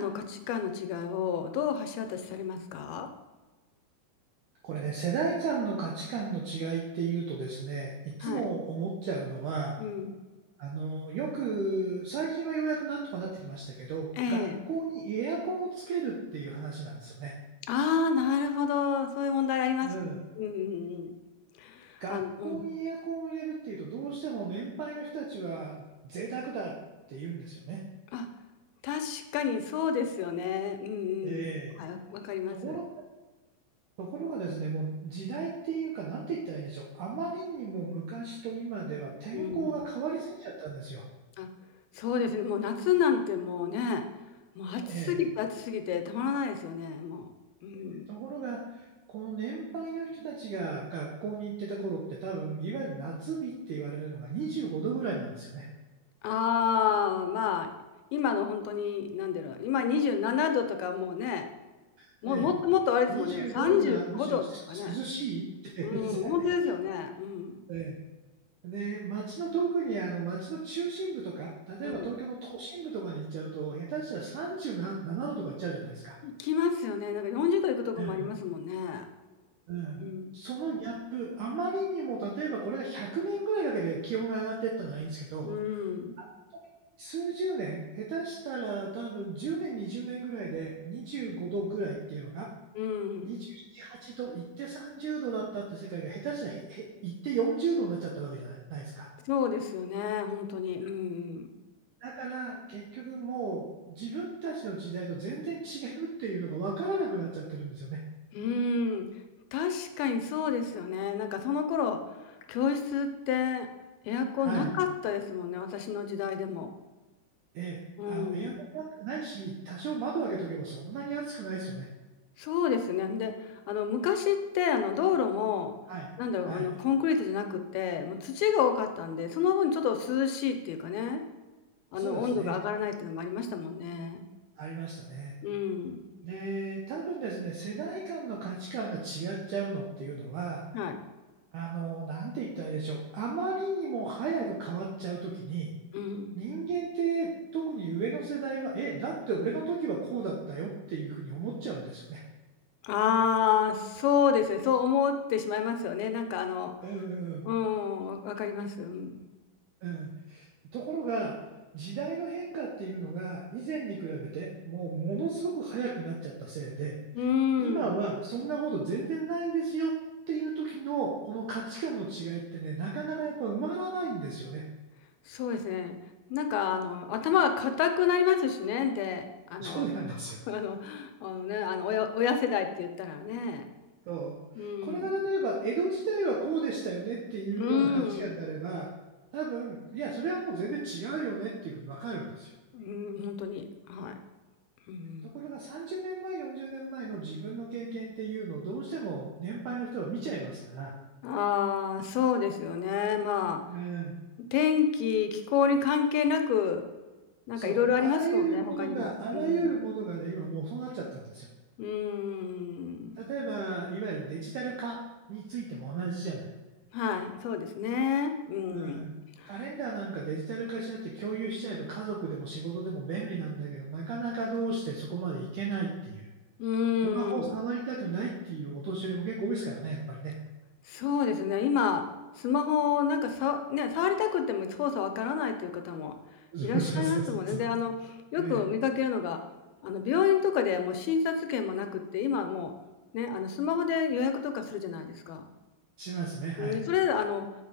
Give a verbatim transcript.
価値観の違いをどう橋渡しされますか？これね、世代間の価値観の違いっていうとですね、いつはい。も思っちゃうのは、うん。あの、よく最近はようやくなんとかなってきましたけど、え学え。校にエアコンをつけるっていう話なんですよね。ああ、なるほど。そういう問題あります。うん。うんうんうん。あの学うん。校にエアコンを入れるっていうと、どうしても年配の人たちは贅沢だって言うんですよね。あ、確かにそうですよね。うんうん。はい、ええ。わかります。ところところがですね、もう時代っていうか、なんて言ったらいいんでしょう、あまりにも昔と今では天候がうん。変わりすぎちゃったんですよ。あ、そうですね。もう夏なんてもうね、もう暑すぎてええ。暑すぎてたまらないですよね、もう。うええ、ん。ところが、この年配の人たちが学校に行ってた頃って多分、いわゆる夏日って言われるのがにじゅうごどぐらいなんですよね。ああ、まあ、今のほんとになんだろう、今にじゅうななどとかもうね、ももっとえもっとあれでえ。すもんね、にじゅうごど、さんじゅうごどとかね。涼しいって、うん、ほんとですよね。うん。ええ。で、街の特にあの街の中心部とか、例えば東うん。京の都心部とかに行っちゃうと、下手したらさんじゅうなんななどとか行っちゃうじゃないですか。行きますよね。なんかよんじゅうど行くとこもありまええ。すもんね。うん。うん。そのギャップ、あまりにも例えばこれがひゃくねんぐらいだけで気温が上がってったならいいんですけど、うーん。数十年、下手したら多分じゅうねん、にじゅうねんぐらいでにじゅうごどぐらいっていうのが、うん。にじゅうなな、はちど、行ってさんじゅうどだったって世界が下手したら、へへ行ってよんじゅうどになっちゃったわけじゃないないすか。そうですよね、ほんとに。うんうん。だから結局もう、自分たちの時代と全然違うっていうのが分からなくなっちゃってるんですよね。うーん、確かにそうですよね。なんかその頃、教室ってエアコンなはい。かったですもんね、私の時代でも。ええ、うあのエアコん。ンなんてないし、多少窓開けとけばそんなに暑くないすよね。そうですね。んで、あの昔ってあの道路も、はい、なんだろう、あのはい。コンクリートじゃなくって、もう土が多かったんで、その分ちょっと涼しいっていうかね、あそうの温度が上ですね。がらないっていうのもありましたもんね。ありましたね。うん。で、多分ですね、世代間の価値観が違っちゃうのっていうのは、はい。あの、なんて言ったらいいでしょう、あまりにも早く変わっちゃう時に、うん。人間って特に上の世代は、「え、だって俺の時はこうだったよ」っていう風に思っちゃうんですよね。ああ、そうですね。そう思ってしまいますよね。なんかあの、うんうん。うん、分かります。うん。うん。ところが、時代の変化っていうのが以前に比べて、もうものすごく早くなっちゃったせいで、うー今ん。はそんなこと全然ないんですよっていう時の、この価値観の違いってね、なかなかやっぱ埋まらないんですよね。そうですね。なんかあの、頭が固くなりますしね。で、あの、そうなんですよ。あのあのね、あの親親世代って言ったらね。そう。うこれがん。例えば江戸時代はこうでしたよねっていううような価値観であん。れば、多分、いや、それはもう全然違うよねっていう風に分かるんですよ。うん、ほんとに、はい。うん。ところがさんじゅうねんまえ、よんじゅうねんまえの自分の経験っていうのをどうしても年配の人は見ちゃいますから。ああ、そうですよね。まあ、うん。天気、気候に関係なく、なんか色そう、々ありあらゆますもんね、るもの他にも。があらゆるうん。ものがね、今もうそうなっちゃったんですよ。うーん。例えば、いわゆるデジタル化についても同じじゃない。はい、そうですね。ううん。ん。カレンダーなんかデジタル化しちゃって共有しちゃえば、家族でも仕事でも便利なんだけど、なかなかどうしてそこまでいけないっていう。うスマホをーん。触りたくないっていうお年寄りも結構多いすからね、やっぱりね。そうですね、今、スマホなんかさね、触りたくっても操作分からないという方もいらっしゃいそうそうそますもんね。で、うそうそう。あの、よく見ええ。かけるのが、あの、病院とかでもう診察券もなくって、今もう、ね、あの、スマホで予約とかするじゃないですか。しますね、うん、そはい。れあの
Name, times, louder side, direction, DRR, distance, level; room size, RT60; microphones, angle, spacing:
voice 1, 0.0-3.1 8.2-8.4 9.8-10.2 14.2-14.6 17.7-19.9 20.4-21.2 21.6-22.6 28.1-28.3 28.8-32.8 39.3-39.8 41.4-41.5 42.0-44.0 44.6-47.3 47.6-48.2 56.2-57.7 58.1-61.5 62.2-65.0 65.8-67.5 71.8-72.1 76.2-79.1 80.0-80.4 85.4-86.2 92.8-93.4 99.3-101.5 108.3-109.1 109.5-112.0 112.5-113.7 114.0-116.7 118.0-118.7 122.4-125.7 126.2-131.2 131.9-134.3 135.4-136.1 140.7-141.0 145.9-146.4 152.8-156.7 157.4-159.3 167.1-167.9 175.3-176.0 176.3-179.2 179.5-179.9 180.5-183.6 184.6-185.1 187.5-188.3 192.7-194.2 194.9-195.3 201.2-203.6 204.5-206.8 207.5-209.7 211.8-213.3 216.9-219.1 219.4-219.6 226.6-227.6 230.9-232.0 232.4-236.1 236.6-239.4 239.8-242.7 243.1-245.5 246.6-247.5, left 7 dB, 85° left, 6 dB, 2.5 m, -29 dB
voice 2, 4.6-9.8 10.6-17.3 19.8-20.2 22.0-26.7 27.1-27.8 31.2-31.7 32.5-32.8 34.0-41.0 44.8-45.2 48.1-55.7 62.0-62.5 63.1-64.5 64.8-66.3 67.7-67.9 68.6-76.2 78.0-78.3 79.7-80.0 80.3-85.5 86.2-86.3 87.0-92.5 93.2-99.1 102.0-108.0 114.4-114.7 117.5-117.8 118.1-121.9 125.9-126.1 126.5-126.7 131.9-132.6 134.6-135.3 136.2-140.6 141.5-145.7 146.4-152.2 156.8-157.5 159.8-160.5 160.7-161.3 161.7-167.0 167.6-169.9 170.3-174.6 179.6-180.4 184.1-188.9 189.3-192.5 195.2-200.9 203.7-204.1 207.6-211.5 213.2-215.0 215.3-216.5 218.7-219.1 219.5-226.3 227.0-230.4 236.5-237.6 238.3-238.6 246.0-246.8, right 4 dB, 75° right, -2 dB, 1.9 m, -34 dB
6.5 x 5.2 x 4.8 m, 1.2 s
omnidirectional pair, 4.4 m